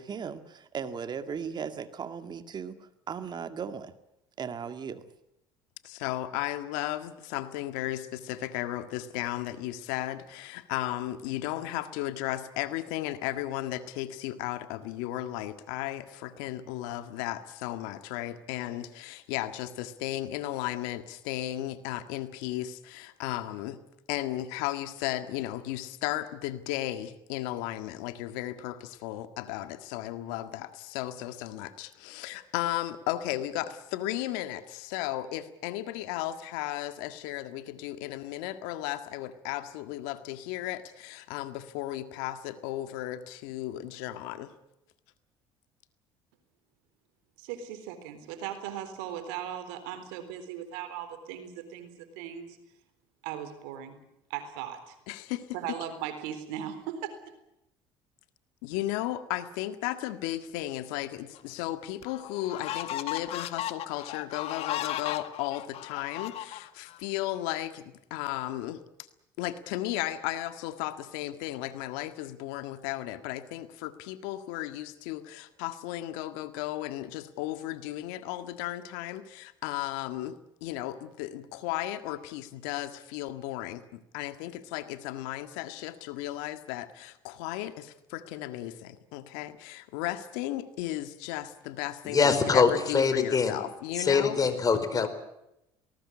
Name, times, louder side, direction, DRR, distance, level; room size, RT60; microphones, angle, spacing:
voice 1, 0.0-3.9 4.4-5.0, right 6 dB, 40° right, 10 dB, 2.0 m, -37 dB
voice 2, 5.8-23.8 24.1-44.5 55.1-55.6 58.6-67.8 68.1-68.8 69.4-80.3 80.6-94.4 94.9-95.1, left 14 dB, 80° left, 11 dB, 1.8 m, -35 dB
voice 3, 47.4-52.6 53.2-54.0 54.3-55.0 55.5-57.2, right 10 dB, 85° right, 10 dB, 3.9 m, -38 dB
sound 1, 61.4-61.5 62.0-67.0, left 12 dB, 65° left, 1.6 m, -36 dB
voice 4, 92.0-93.6 94.0-95.1, left 5 dB, 35° left, 11 dB, 4.4 m, -24 dB
19.5 x 19.0 x 9.9 m, 0.85 s
supercardioid pair, 80°, 11 cm